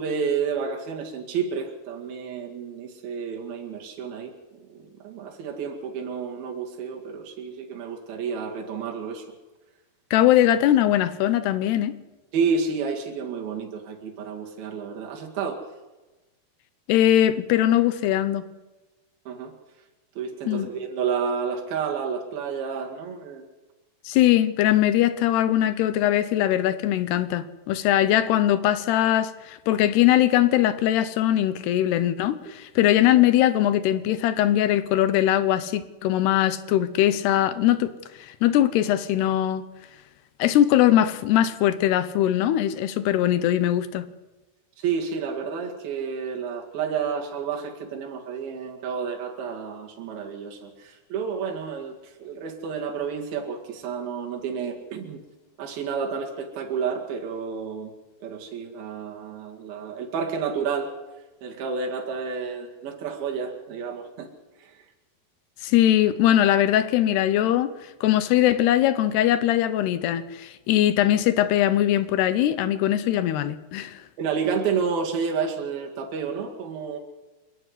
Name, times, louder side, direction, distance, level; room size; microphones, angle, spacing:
voice 1, 0.0-9.3 12.3-15.6 19.3-19.5 20.2-23.5 32.5-32.6 44.8-55.2 55.6-57.9 58.2-60.9 61.4-64.3 64.6-64.8 74.2-77.0, right 6 dB, 70° right, 4.0 m, -30 dB
voice 2, 10.1-12.0 16.9-18.4 20.5-20.7 24.1-37.9 38.2-39.7 40.4-44.1 65.6-67.7 68.0-74.0, left 12 dB, 90° left, 3.1 m, -21 dB
28.0 x 9.9 x 9.8 m
omnidirectional pair, 4.6 m